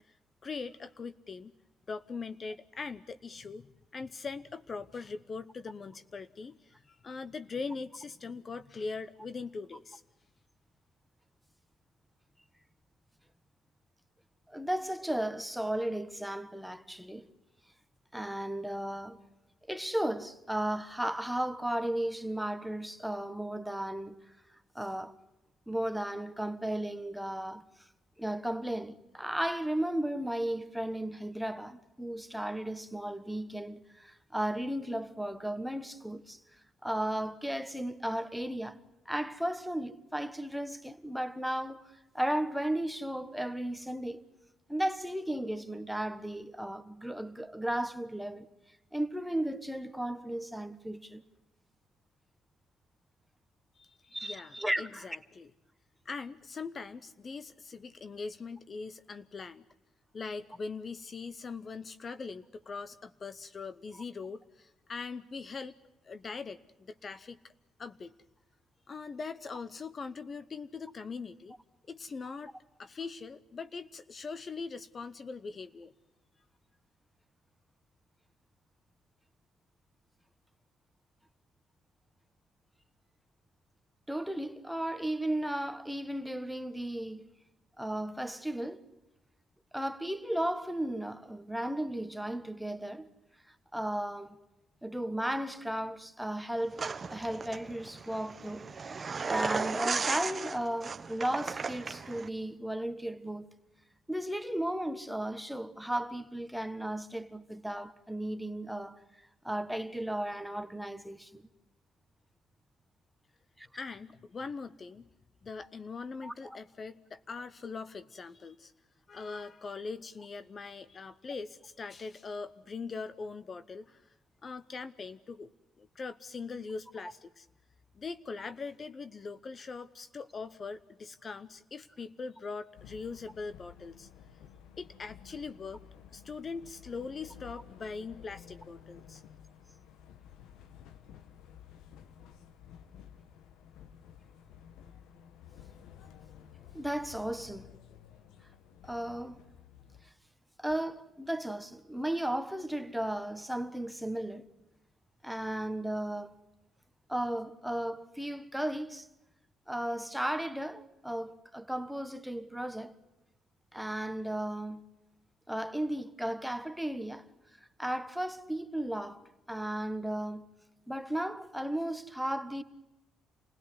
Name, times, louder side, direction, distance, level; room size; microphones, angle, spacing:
voice 1, 0.4-1.5 1.9-10.0 53.8-55.5 56.0-59.6 60.1-65.7 66.0-67.5 67.8-68.1 68.9-71.5 71.9-72.5 72.8-75.9 113.8-115.0 115.4-118.7 119.1-124.1 124.4-125.5 125.8-127.5 127.9-134.1 134.8-135.8 136.1-139.2, left 4 dB, 40° left, 0.8 m, -41 dB
voice 2, 14.5-17.3 18.1-19.2 19.7-24.2 24.7-25.1 25.7-27.9 28.2-36.4 36.8-38.8 39.1-44.2 44.7-48.5 48.9-51.2 54.1-55.1 84.1-87.3 87.8-88.8 89.7-93.1 93.5-94.4 94.8-96.8 97.1-98.6 98.9-103.5 104.1-109.0 109.4-111.4 113.6-113.7 116.2-116.6 146.7-147.7 148.8-149.4 150.6-154.5 155.2-156.3 157.1-159.1 159.7-163.0 163.7-164.8 165.5-167.2 167.6-170.5 170.9-172.6, right 1 dB, ahead, 1.3 m, -35 dB
sound 1, 96.8-102.3, right 5 dB, 35° right, 1.3 m, -36 dB
sound 2, 132.8-150.1, left 9 dB, 85° left, 1.3 m, -53 dB
28.0 x 17.0 x 9.7 m
cardioid pair, 85°, 0 cm